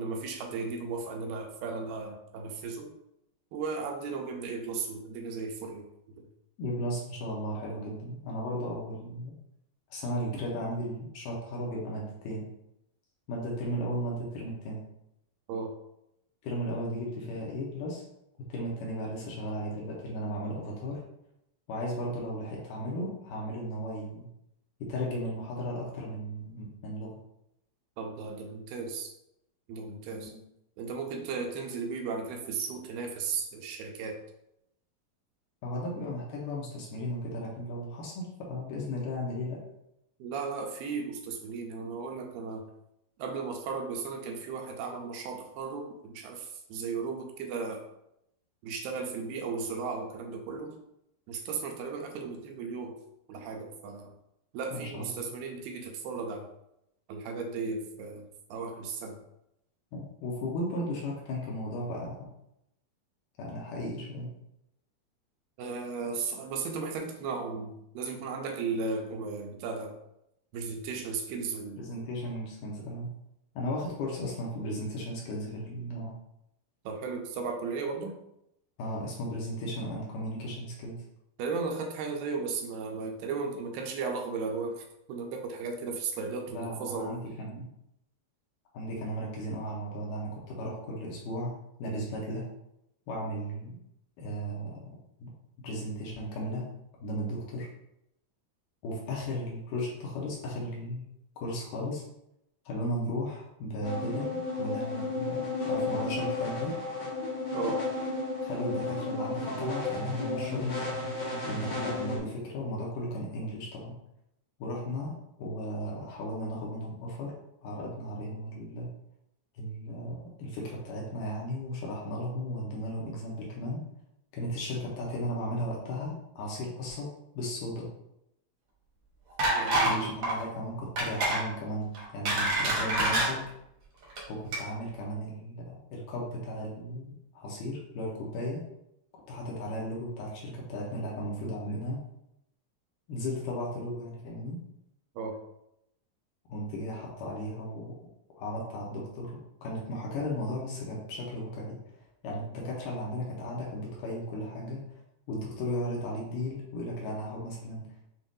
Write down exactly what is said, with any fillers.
مفيش حد هيديله موافقه ان انا فعلا انفذه. وعندنا وجبنا ايه بلس والدنيا زي الفل. ايه بلس ما شاء الله، حلو جدا. انا برضه اول السنه الجراد عندي مشروع التخرج بيبقى مادتين، ماده الترم الاول وماده الترم التاني. اه الترم الاول دي جبت فيها ايه بلس، والترم التاني بقى لسه شغال عليه دلوقتي، اللي انا بعمل افاتار، وعايز برضه لو لحقت اعمله هعمله ان هو ي- يترجم المحاضره لاكتر من من لغه. طب ده ده ممتاز، ده ممتاز. انت ممكن ت- تنزل بيه بعد كده في السوق تنافس الشركات. هو ده بيبقى محتاج بقى مستثمرين وكده، لكن لو حصل فبإذن الله يعني ليه لأ. لا لا، في مستثمرين. يعني انا اقول لك، انا قبل ما اتخرج بسنه كان في واحد عمل مشروع تخرج مش عارف زي روبوت كده بيشتغل في البيئه والزراعه والكلام ده كله. مستثمر تقريبا اخده ب اتنين مليون ولا حاجه. ف لا، ما في شاء الله. مستثمرين بتيجي تتفرج على على الحاجات دي في في اواخر السنه. وفي وجود برضه شارك تانك الموضوع بقى يعني حقيقي شوية. آه ص- بس انت محتاج تقنعهم، لازم يكون عندك ال بتاع ده برزنتيشن سكيلز. presentation skills أنا أنا واخد كورس أصلا في presentation skills في الجامعة. طب حلو، تبع الكليه برضه. آه اسمه presentation and communication skills. تقريبا انا خدت حاجه زيه، بس ما, ما تقريبا ما كانش ليه علاقه بالالوان. كنا بناخد حاجات كده في السلايدات لا أنا ونحفظها عندي ون- كان عندي كانوا مركزين أوي على الموضوع ده. أنا كنت بروح كل أسبوع لابس بدلة وأعمل آه presentation كاملة قدام الدكتور، وفي آخر البروجكت خالص، آخر الكورس خالص، خلونا نروح بدلة ونعمل، تعرف موضوع شركة الأدوية، اه خلوا الدكاترة اللي عندي في الجامعة كانوا الشغل، وإن إحنا نعمل الفكرة، والموضوع كله كان إنجليش طبعا. ورحنا وحاولنا ناخد منهم أوفر، وعرضنا عليهم ال- ال- الفكرة بتاعتنا يعني، وشرحنا لهم وودينا لهم إكزامبل كمان. كانت الشركة بتاعتي اللي أنا بعملها وقتها عصير قصب بالصودا، مش إن أنا كمان كنت بعمل كمان يعني كنت بعمل بلاستيك، وكنت عامل كمان ال- الكاب بتاع العصير اللي هو الكوباية، كنت حاطط عليها اللوجو بتاع الشركة بتاعتنا اللي احنا المفروض عاملينها. نزلت طبعت اللوجو يعني فاهمني، اه وقمت جاي حاطط عليها و... وعرضت على الدكتور، وكانت محاكاة للموضوع بس كانت بشكل واقعي. يعني الدكاترة اللي عندنا كانت قاعدة كانت بتقيم كل حاجة، والدكتور يعرض عليك ديل ويقول لك لا أنا هاخد مثلا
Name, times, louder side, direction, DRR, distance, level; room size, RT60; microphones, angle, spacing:
voice 1, 0.0-2.9 3.5-5.8 6.2-6.3 15.5-15.7 28.0-29.1 29.7-30.3 30.8-34.2 40.2-42.6 43.2-47.8 48.6-50.8 51.3-52.9 53.3-54.1 54.5-56.5 57.1-59.2 65.6-70.0 70.5-71.8 76.9-78.2 81.4-87.1 107.5-107.8 129.5-130.1 145.2-145.4, right 4 dB, 80° right, 3 dB, 2.3 m, -35 dB
voice 2, 6.6-9.4 9.9-12.5 13.3-14.8 16.4-18.0 18.5-21.0 21.7-24.3 24.8-27.1 30.2-30.4 35.6-39.6 54.7-55.2 59.9-62.3 63.4-64.3 71.8-73.1 73.6-76.1 78.8-81.0 86.5-87.7 88.7-91.5 91.8-92.5 93.1-93.8 94.2-94.8 95.2-95.3 95.6-96.6 97.0-97.7 98.8-101.0 101.4-102.0 102.7-106.8 108.4-110.8 111.5-114.0 114.6-117.3 117.6-118.9 119.5-123.8 124.3-127.9 129.7-133.5 134.3-138.6 139.3-142.0 143.1-144.6 146.5-147.9 148.4-154.8 155.3-157.9, equal, 75° left, -3 dB, 2.2 m, -35 dB
sound 1, 103.8-112.2, left 3 dB, 50° left, 1.5 m, -33 dB
sound 2, 129.4-130.0 130.2-130.4 131.0-131.4 131.9-133.3 134.0-134.2 134.5-134.6, right 1 dB, 65° right, 1.5 m, -26 dB
7.3 x 2.5 x 2.6 m, 0.81 s
omnidirectional pair, 4.2 m